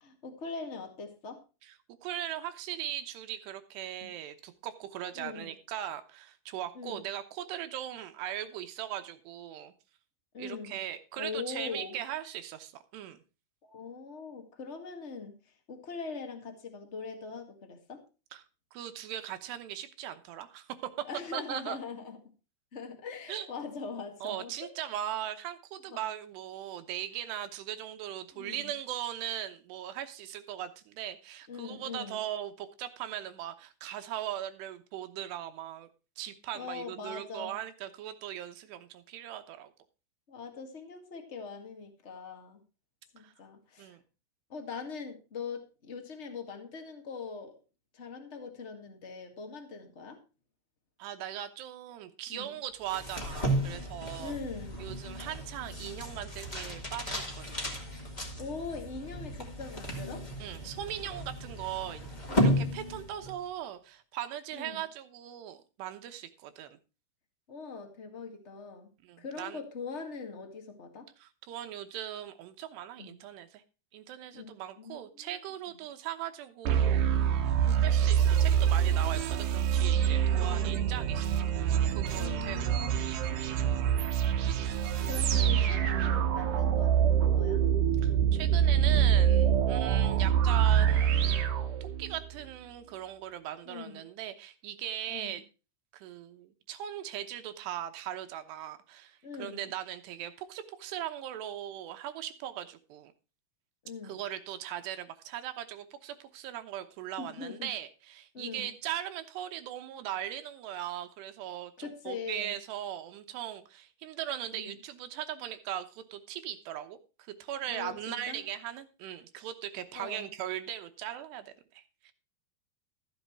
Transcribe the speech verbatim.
우쿨렐레는 어땠어? 우쿨렐레는 확실히 줄이 그렇게 두껍고 그러지 응, 않으니까 좋았고, 응, 내가 코드를 좀 알고 있어가지고, 응. 이렇게, 그래도 재밌게 오, 할 수 있었어. 응. 오, 그러면은 우쿨렐레랑 같이 막 노래도 하고 그랬어? 그 두 개 같이 하는 게 쉽지 않더라? 맞아, 어, 맞아. 진짜 막, 한 코드 어, 막, 뭐, 네 개나 두 개 정도로 응, 돌리는 거는 뭐, 할 수 있을 것 같은데, 응, 그거보다 응. 더 복잡하면은 막, 가사를 보느라 막, 지판 막 어, 이거 누를 거 맞아. 하니까 그것도 연습이 엄청 필요하더라고. 맞아, 신경 쓸 게 많으니까. 진짜. 응. 어, 나는 너 요즘에 뭐 만드는 거 잘한다고 들었는데, 뭐 만드는 거야? 아, 내가 좀 귀여운 응. 거 좋아하잖아. 그래서 응. 요즘 한창 인형 만들기에 빠져 있거든. 오, 인형을 직접 만들어? 응, 소민용 같은 거 이렇게 패턴 떠서 바느질 응. 해가지고 만들 수 있거든. 와, 대박이다. 응, 그런 거 난 도안은 어디서 받아? 도안 요즘 엄청 많아, 응. 인터넷에. 인터넷에도 응. 많고, 책으로도 사가지고 할 수 있어. 책도 많이 나와 있거든. 그럼 뒤에 이제 도안이 쫙 있어. 그거 되고. 그러면은 최근에 만든 거는 뭐야? 최근에는, 음, 약간 토끼 같은 그런 거를 응. 만들었는데, 응. 이게 그, 천 재질도 다 다르잖아. 그런데 응. 나는 되게 폭슬폭슬한 걸로 하고 싶어가지고, 응. 그거를 또 자재를 막 찾아가지고 폭슬폭슬한 걸 골라왔는데, 이게 응. 자르면 털이 너무 날리는 거야. 그래서 좀 그치. 거기에서 엄청 힘들었는데 응. 유튜브 찾아보니까 그것도 팁이 있더라고. 그 털을 아, 안 날리게 진짜? 하는? 음, 그것도 이렇게 방향 어. 결대로 잘라야 된대.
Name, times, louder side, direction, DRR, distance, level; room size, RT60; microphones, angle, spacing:
voice 1, 0.0-1.4 4.0-4.1 5.1-5.5 6.7-7.0 10.3-10.8 11.1-12.0 13.6-18.0 21.1-22.3 22.7-24.5 25.9-26.0 28.3-28.7 31.5-32.2 36.5-37.5 40.3-42.6 43.1-44.0 44.5-47.6 47.9-50.2 52.3-52.6 54.2-54.8 58.4-60.2 62.3-62.6 64.5-64.8 67.5-68.9 69.2-71.1 73.0-73.2 74.3-75.4 77.6-78.0 80.4-80.8 82.1-83.1 84.7-87.6 89.6-89.8 93.6-94.0 95.1-95.4 99.2-99.7 103.8-104.2 107.2-107.7 108.3-108.7 111.8-112.6 114.5-114.7 117.7-118.4 119.9-120.3, left 5 dB, 40° left, 4 dB, 0.9 m, -42 dB
voice 2, 2.0-9.7 10.4-13.2 18.3-18.4 18.7-20.7 21.0-21.1 21.3-21.8 23.3-23.5 24.2-35.9 36.2-39.7 43.2-43.3 43.8-44.0 51.0-54.4 54.8-57.8 60.4-62.1 62.4-66.8 69.0-69.6 71.2-73.6 73.9-77.3 77.8-83.2 88.0-91.5 91.8-95.4 95.9-103.1 104.0-122.1, right 11 dB, 85° right, 8 dB, 3.2 m, -39 dB
sound 1, 52.8-63.4, equal, 15° left, 1.7 m, -34 dB
sound 2, 76.6-92.3, right 9 dB, 65° right, 2.3 m, -26 dB
13.5 x 7.9 x 4.6 m, 0.32 s
omnidirectional pair, 4.7 m